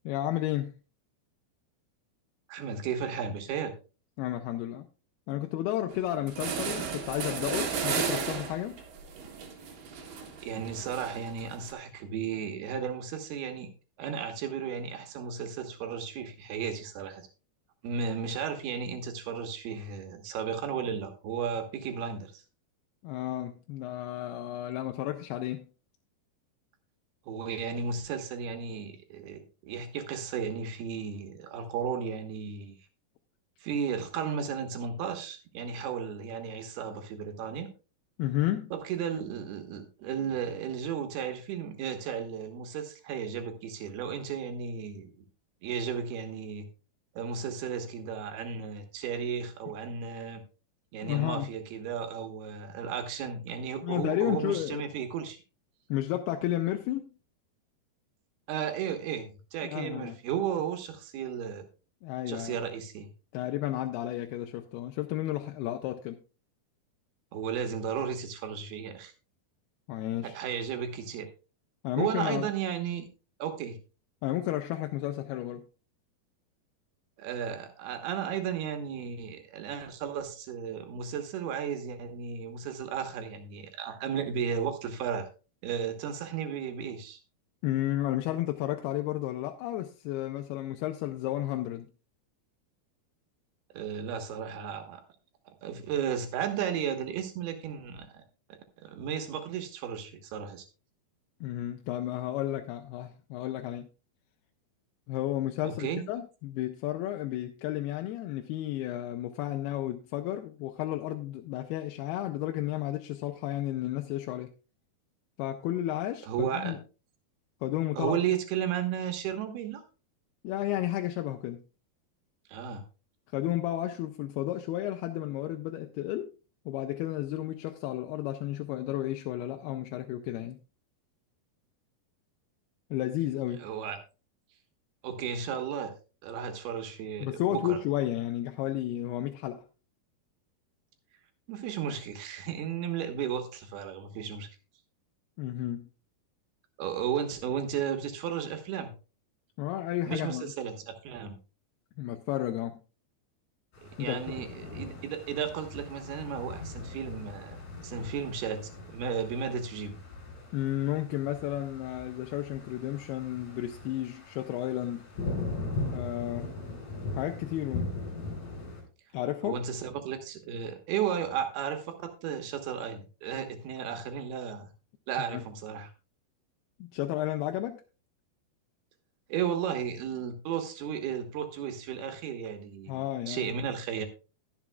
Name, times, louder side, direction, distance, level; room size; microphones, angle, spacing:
voice 1, 0.1-0.7 4.2-4.9 5.3-8.7 23.0-25.7 38.2-38.7 51.0-51.5 53.8-54.8 55.9-57.1 59.6-60.2 62.0-62.6 63.3-66.2 69.9-70.4 71.8-72.5 74.2-75.6 87.6-91.9 101.4-103.9 105.1-114.5 115.4-116.8 117.6-118.2 120.4-121.6 123.3-126.3 126.7-130.6 132.9-133.7 137.2-139.6 145.4-145.9 149.6-150.5 152.0-152.8 154.0-154.2 160.5-165.1 165.9-166.5 167.1-167.9 169.1-169.6 175.2-175.4 176.8-177.8 182.9-183.5, left 14 dB, 90° left, 2.6 m, -32 dB
voice 2, 2.5-3.7 10.4-13.7 14.0-17.3 17.8-22.4 27.3-32.7 33.6-37.7 38.7-45.2 45.6-46.7 47.2-50.4 50.9-55.4 58.5-61.7 62.3-63.1 67.3-69.1 70.2-71.3 72.0-73.1 73.4-73.8 77.2-85.3 85.6-87.2 93.7-95.0 95.5-98.2 98.8-100.7 105.6-106.0 116.3-116.8 118.0-119.8 122.5-122.8 133.6-134.0 135.0-135.9 136.2-137.8 141.5-144.5 146.8-148.9 150.0-151.3 153.8-157.6 157.8-160.0 169.4-174.7 175.1-175.9 179.3-184.1, right 7 dB, 80° right, 3.3 m, -34 dB
sound 1, 5.9-6.0 6.3-11.7, right 6 dB, 65° right, 3.2 m, -34 dB
sound 2, 153.7-168.8, left 2 dB, 55° left, 4.8 m, -39 dB
21.0 x 7.2 x 2.3 m
omnidirectional pair, 4.4 m